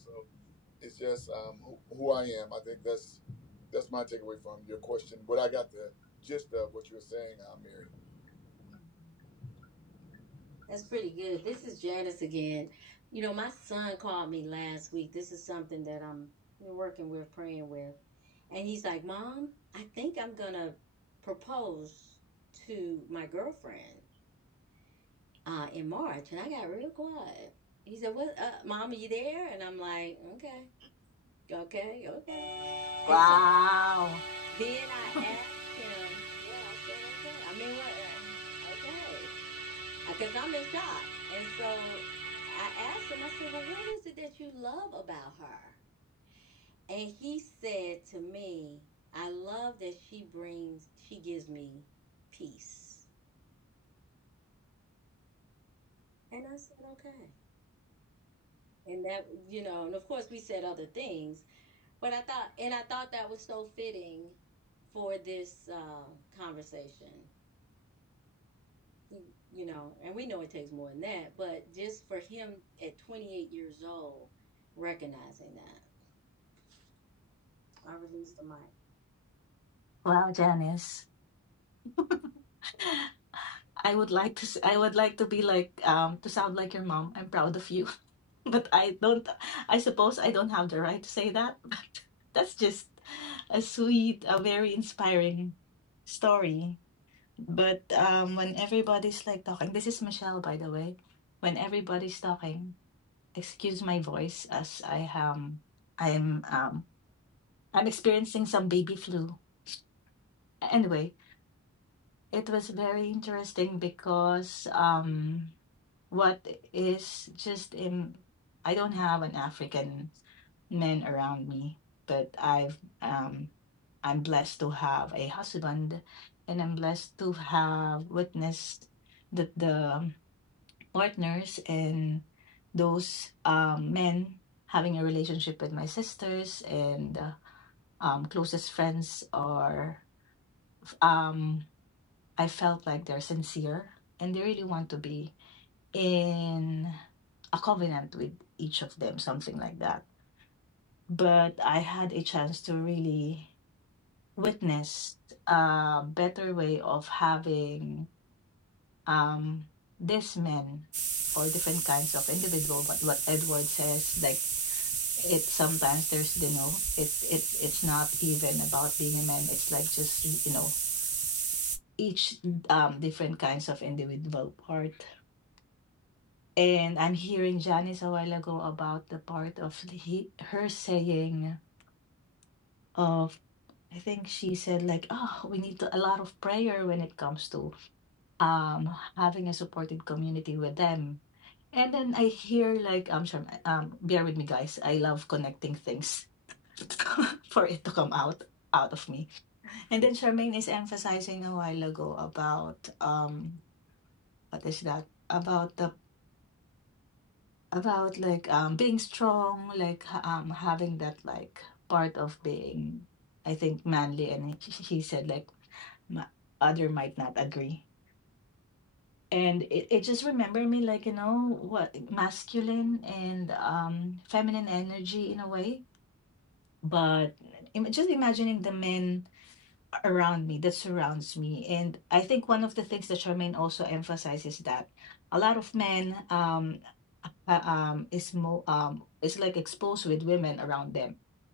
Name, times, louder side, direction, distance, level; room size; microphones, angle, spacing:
voice 1, 0.8-3.4 3.7-5.9 6.2-8.0 8.6-8.8 9.4-9.7 10.0-10.5, left 3 dB, 20° left, 0.3 m, -37 dB
voice 2, 10.7-16.3 16.6-18.0 18.5-20.8 21.2-22.2 22.5-24.0 25.5-27.5 27.9-30.9 31.5-33.4 34.5-42.1 42.5-45.8 46.3-48.8 49.1-51.8 52.3-53.0 56.3-57.3 58.9-64.4 64.9-67.3 69.1-74.3 74.8-75.8 76.7-76.8 77.8-78.7, right 3 dB, 75° right, 0.6 m, -40 dB
Musical instrument, 32.3-43.9, right 1 dB, 90° right, 1.1 m, -40 dB
voice 3, 33.1-34.2 80.0-81.0 82.0-82.3 82.6-88.0 88.5-91.9 92.3-95.5 96.1-96.8 97.4-100.9 101.4-102.7 103.3-105.6 106.0-106.8 107.7-109.3 109.7-109.8 110.6-111.1 112.3-115.5 116.1-118.1 118.6-120.1 120.7-121.7 122.1-122.8 123.0-123.5 124.0-128.8 129.3-130.1 130.9-132.2 132.7-134.4 134.7-137.4 138.0-140.0 140.8-141.6 142.4-143.9 144.2-145.5 145.9-147.1 147.5-150.0 151.1-153.4 154.4-155.1 155.5-158.1 159.1-159.6 160.0-160.8 161.3-164.4 164.7-164.9 165.2-170.7 172.0-175.2 176.6-181.6 182.9-183.4 183.9-187.9 188.4-191.2 191.7-196.2 196.8-198.3 198.7-199.4 199.6-203.6 204.6-205.0 205.3-205.9 207.7-213.0 213.4-215.4 215.7-216.3 216.6-217.8 219.3-225.8 226.8-229.5 229.9-236.9 237.5-241.1, left 5 dB, 85° left, 0.5 m, -30 dB
sound 1, 160.9-171.8, right 6 dB, 35° right, 0.5 m, -31 dB
2.5 x 2.1 x 2.2 m
head